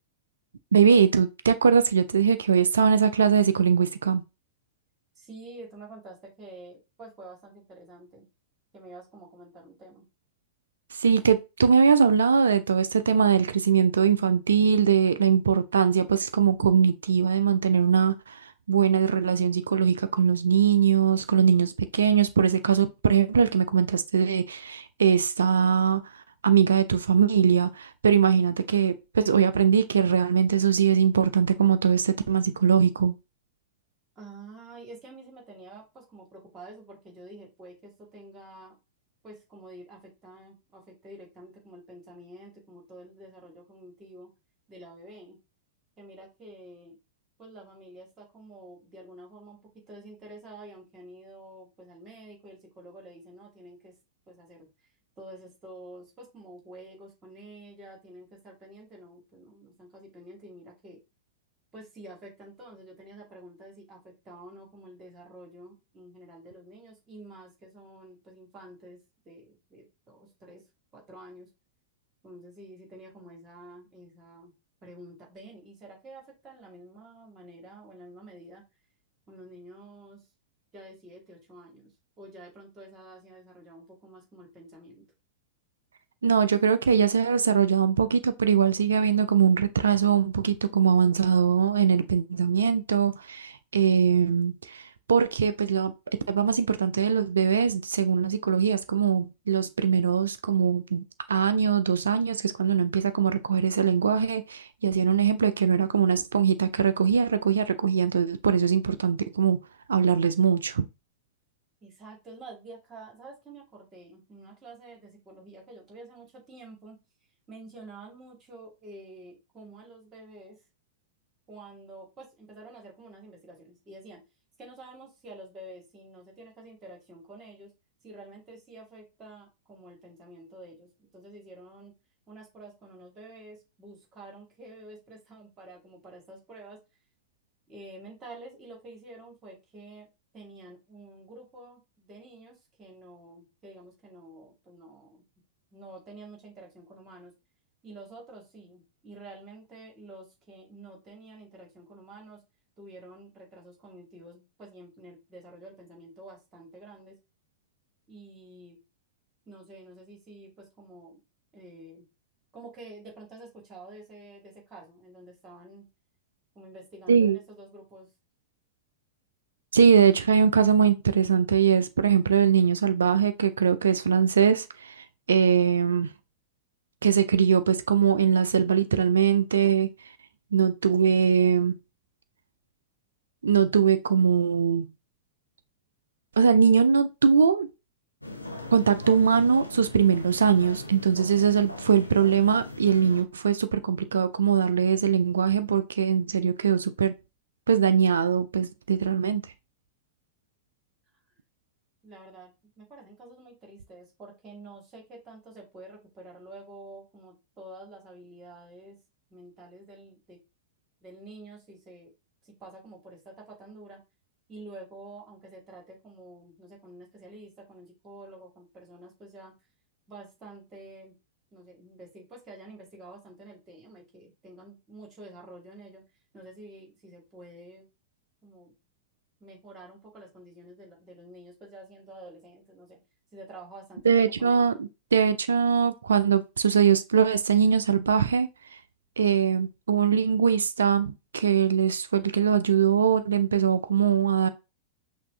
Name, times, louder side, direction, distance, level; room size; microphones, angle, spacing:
voice 1, 0.7-4.2 10.9-33.1 86.2-109.6 109.9-110.8 167.1-167.4 169.7-176.1 177.0-180.1 180.5-181.8 183.4-184.9 186.4-187.7 188.7-197.1 197.7-199.4 234.0-238.8 239.2-244.5, right 7 dB, 70° right, 0.3 m, -22 dB
voice 2, 5.2-8.3 8.7-10.1 34.2-38.8 39.2-44.3 44.7-45.4 46.0-47.0 47.4-53.9 54.3-54.7 55.2-61.0 61.7-70.6 70.9-71.5 72.2-74.5 74.8-78.6 79.3-80.3 80.7-81.9 82.2-85.1 111.8-117.0 117.5-120.6 121.5-124.2 124.6-127.7 128.0-132.0 132.3-136.8 137.7-140.1 140.3-145.2 145.7-147.3 147.8-152.4 152.8-157.2 158.1-158.8 159.5-161.2 161.5-162.1 162.5-165.9 166.5-168.1 202.0-209.0 209.3-210.4 211.0-212.1 212.4-214.0 214.5-219.5 220.1-221.1 221.5-226.0 226.3-227.8 228.4-228.7 229.4-233.0 233.3-234.8, right 2 dB, 25° right, 2.3 m, -48 dB
sound 1, 188.2-193.2, left 1 dB, 85° left, 0.6 m, -39 dB
5.8 x 2.5 x 3.2 m
figure-of-eight pair, 90°, 0 cm